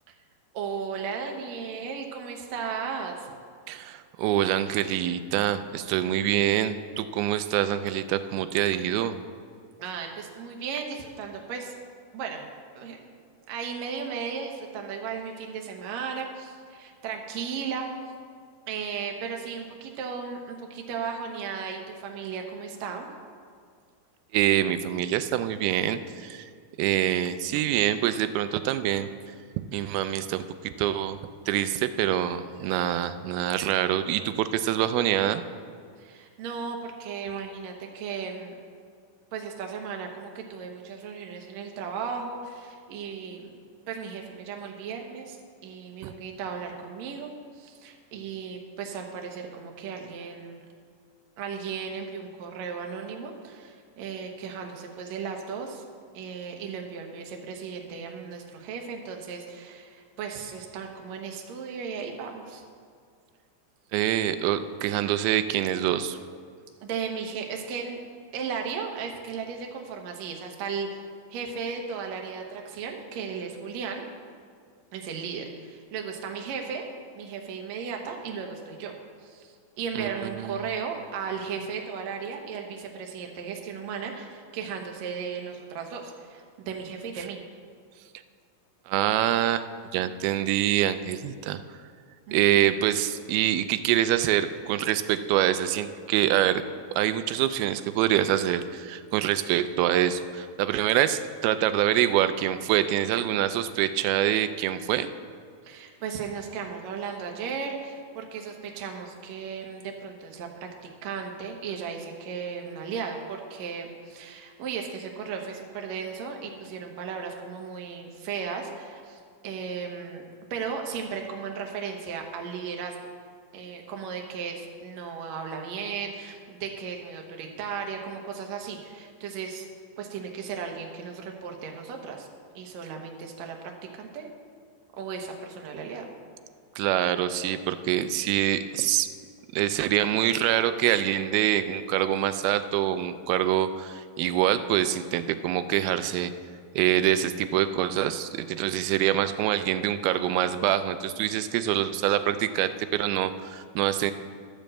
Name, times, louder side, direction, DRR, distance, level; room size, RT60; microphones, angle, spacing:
voice 1, 0.5-3.3 9.8-11.7 12.1-12.4 12.8-13.0 13.5-17.9 18.7-23.1 36.0-38.5 39.3-43.5 43.9-45.4 45.6-50.6 51.4-55.8 56.1-62.6 66.8-68.0 68.3-71.0 71.3-74.0 74.9-76.9 77.1-78.9 79.2-87.4 92.3-92.7 104.8-104.9 105.6-110.5 110.8-120.2 120.5-123.0 123.5-129.7 130.0-132.3 132.6-133.6 133.9-134.3 135.0-136.0, right 6 dB, 65° right, 2 dB, 1.8 m, -35 dB
voice 2, 3.7-9.2 24.3-26.5 26.8-29.1 29.7-30.4 30.8-31.2 31.5-35.4 46.0-46.1 63.9-66.2 80.0-80.1 80.4-80.6 88.9-89.7 89.9-91.6 92.3-96.6 97.0-105.1 136.8-139.1 139.5-146.3 146.8-154.1, right 12 dB, 90° right, 11 dB, 2.4 m, -25 dB
12.5 x 5.2 x 7.5 m, 2.2 s
omnidirectional pair, 4.3 m